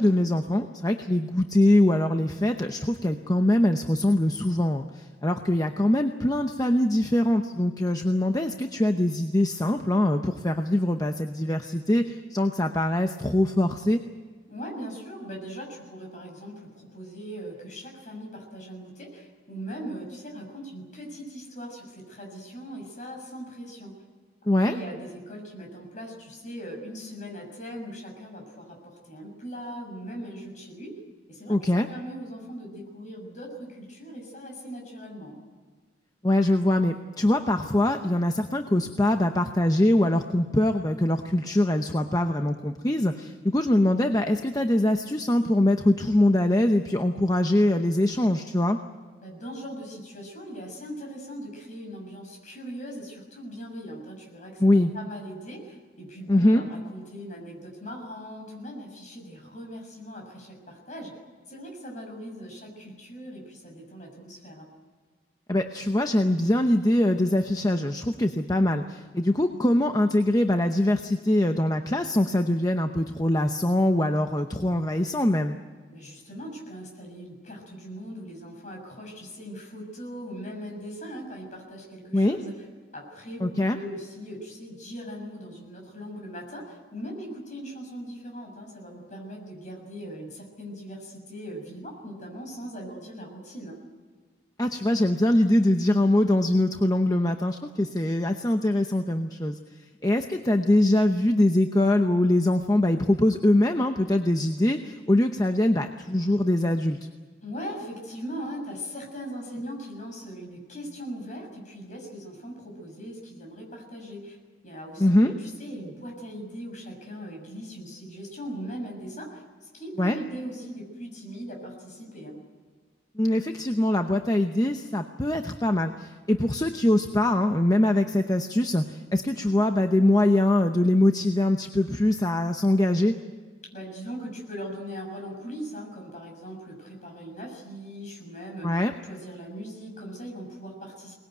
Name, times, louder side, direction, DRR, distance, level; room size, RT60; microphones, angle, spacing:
voice 1, 0.0-14.0 24.5-24.8 31.5-31.9 36.2-48.8 54.6-54.9 56.3-56.6 65.5-75.6 82.1-82.4 83.4-83.8 94.6-99.6 100.0-107.0 115.0-115.3 120.0-120.2 123.2-133.2 138.6-138.9, left 1 dB, 20° left, 6 dB, 0.8 m, -23 dB
voice 2, 14.5-23.9 24.6-30.9 31.3-35.4 49.2-61.1 61.5-64.7 75.9-82.5 82.9-93.8 107.4-114.4 114.6-122.4 133.7-141.2, equal, 40° left, 1 dB, 6.7 m, -40 dB
23.0 x 20.0 x 9.3 m, 1.5 s
head